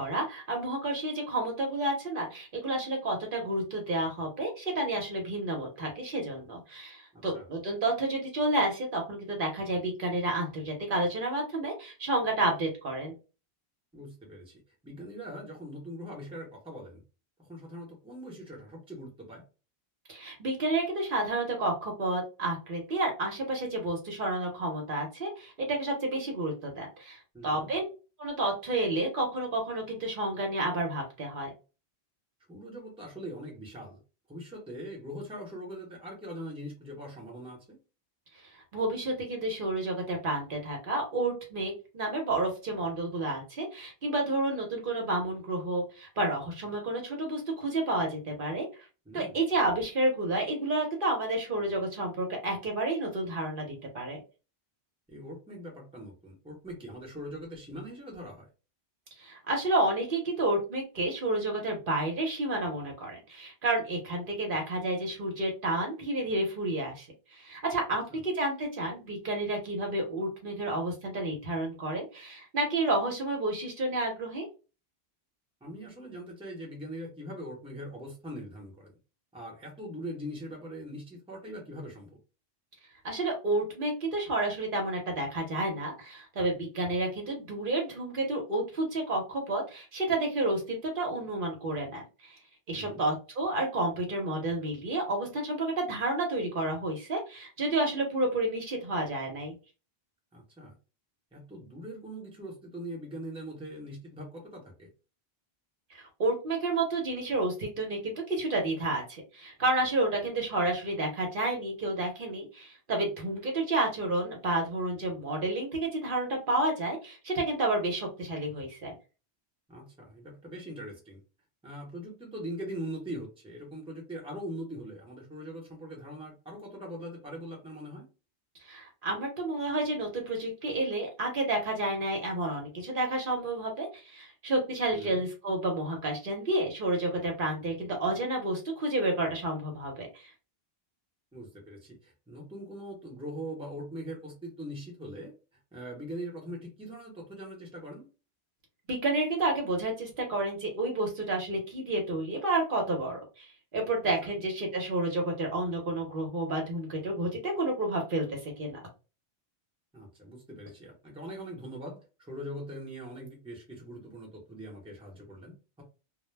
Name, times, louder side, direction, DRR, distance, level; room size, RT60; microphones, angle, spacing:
voice 1, 0.0-13.1 20.1-27.8 28.2-31.5 38.4-48.7 49.1-54.2 59.2-74.5 83.0-92.4 92.7-99.5 105.9-118.9 128.6-140.3 148.9-158.8, right 2 dB, 60° right, 1 dB, 0.9 m, -30 dB
voice 2, 7.1-7.5 13.9-17.0 17.4-19.4 27.3-27.7 32.5-34.0 34.3-37.8 49.1-49.4 55.1-58.5 68.1-68.2 75.6-78.9 79.3-82.2 92.7-93.0 100.3-100.7 101.3-104.9 119.7-121.2 121.6-128.1 134.9-135.2 141.3-145.3 145.7-148.1 154.2-154.3 159.9-165.8, equal, 5° right, -2 dB, 0.7 m, -42 dB
2.2 x 2.0 x 3.1 m, 0.32 s
omnidirectional pair, 1.1 m